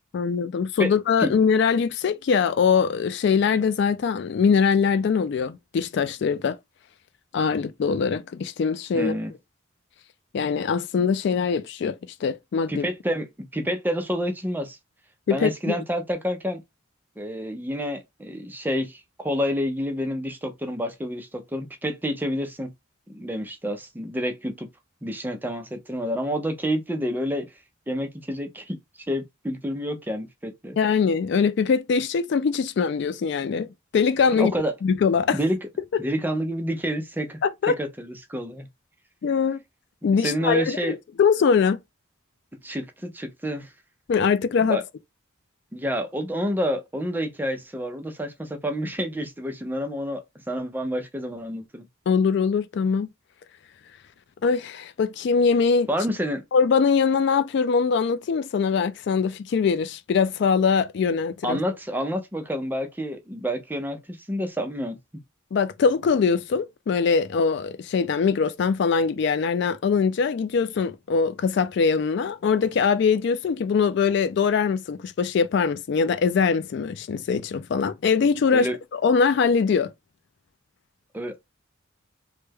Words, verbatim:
Anladım. Ve Soda da mineral yüksek ya, o şeyler de zaten minerallerden oluyor. Diş taşları da ağırlıklı olarak içtiğimiz şeyler. hmm, Yani aslında şeyler yapışıyor işte, magnezyum. pipetle pipetle de soda içilmez. Ben Pipet eskiden tel takarken e, yine e, şey kola ile ilgili benim diş doktorum, başka bir diş doktorum, pipetle içebilirsin demişti aslında. Direkt yutup dişine temas ettirmeden, ama o da keyifli değil. Öyle yemek içecek şey kültürüm yok yani pipetle. yani öyle pipetle içeceksem hiç içmem diyorsun yani. Delikanlı O gibi kadar bir kola. delik delikanlı gibi dikeriz, tek, tek atarız kolaya. Ya. Diş Senin öyle telleri şey çıktı mı sonra? çıktı çıktı. Hı, artık Ba- rahatsın. Ya o da, onun da onun da hikayesi var. O da saçma sapan bir şey geçti başımdan, ama onu sana bambaşka zaman anlatırım. Olur olur, tamam. Ay, bakayım yemeği. Var mı senin? Çorbanın yanına ne yapıyorum onu da anlatayım mı sana, belki sana da fikir verir. Biraz sağlığa yöneltirim. Anlat anlat bakalım. Belki belki yöneltirsin de sanmıyorum. Bak, tavuk alıyorsun böyle, o şeyden, Migros'tan falan gibi yerlerden alınca gidiyorsun o kasap reyonuna. Oradaki abiye diyorsun ki bunu böyle doğrar mısın, kuşbaşı yapar mısın ya da ezer misin böyle şimdi senin için falan. Evde hiç uğraşmıyor. Öyle Onlar hallediyor. öyle,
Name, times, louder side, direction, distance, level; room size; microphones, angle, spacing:
voice 1, 0.1-6.6 7.3-9.1 10.3-11.9 12.2-12.9 15.3-15.8 30.8-34.5 34.8-35.4 35.9-36.0 37.4-37.8 39.2-39.6 40.0-41.8 44.1-44.8 52.1-53.1 54.4-55.9 56.5-61.6 65.5-79.9, left 5 dB, 55° left, 0.3 m, -22 dB
voice 2, 8.9-9.3 12.7-14.8 15.3-16.6 17.2-22.7 23.1-24.7 25.0-27.5 27.9-28.8 29.1-30.8 34.4-34.7 35.3-35.7 36.0-37.4 37.7-38.7 40.2-41.0 42.6-43.7 44.6-44.8 45.7-51.9 55.9-56.4 61.4-65.0 78.5-78.8 81.1-81.4, equal, 10° right, 0.5 m, -28 dB
3.2 x 2.1 x 3.4 m
head